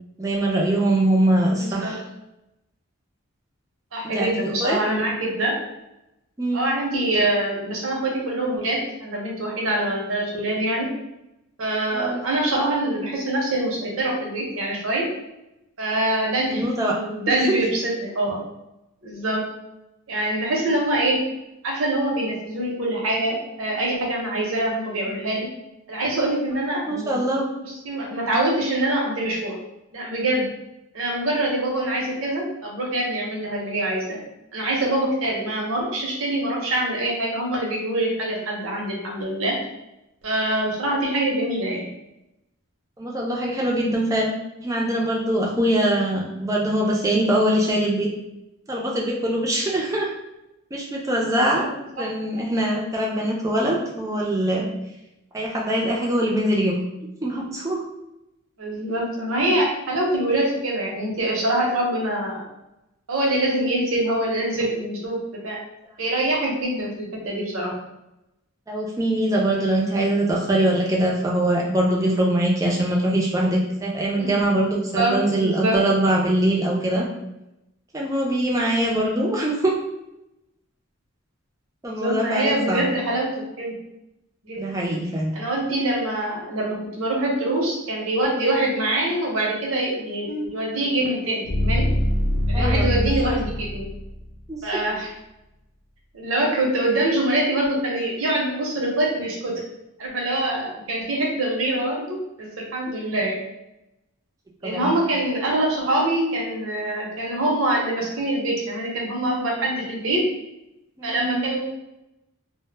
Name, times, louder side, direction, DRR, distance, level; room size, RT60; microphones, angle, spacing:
voice 1, 0.2-2.0 4.1-4.3 4.6-4.8 6.4-6.6 11.9-12.5 16.5-16.9 17.3-17.6 26.8-27.5 43.0-44.3 44.6-48.1 48.7-50.1 50.7-51.6 51.9-54.7 55.3-56.8 57.2-57.8 68.7-77.1 77.9-79.7 81.8-82.9 84.6-85.3 92.5-93.3 94.5-94.7 104.6-104.9 111.0-111.5, right 1 dB, 15° right, -2 dB, 0.4 m, -23 dB
voice 2, 1.4-1.9 3.9-5.5 6.5-10.9 11.6-15.1 15.8-18.4 19.0-19.4 20.1-21.2 21.6-25.5 25.9-27.2 27.6-29.6 29.9-30.4 30.9-34.2 34.5-39.6 40.2-41.8 51.3-51.7 52.0-52.1 58.6-62.5 63.1-65.6 66.0-67.7 74.2-74.5 74.9-75.8 78.8-79.1 81.8-83.3 83.6-83.7 84.4-84.6 85.3-91.9 92.5-93.9 94.6-95.1 96.1-99.6 100.0-103.3 104.6-110.3 111.0-111.6, right 1 dB, 65° right, -2 dB, 0.7 m, -24 dB
sound 1, 90.3-94.3, left 1 dB, 70° left, 0.6 m, -24 dB
2.1 x 2.0 x 3.2 m, 0.91 s
head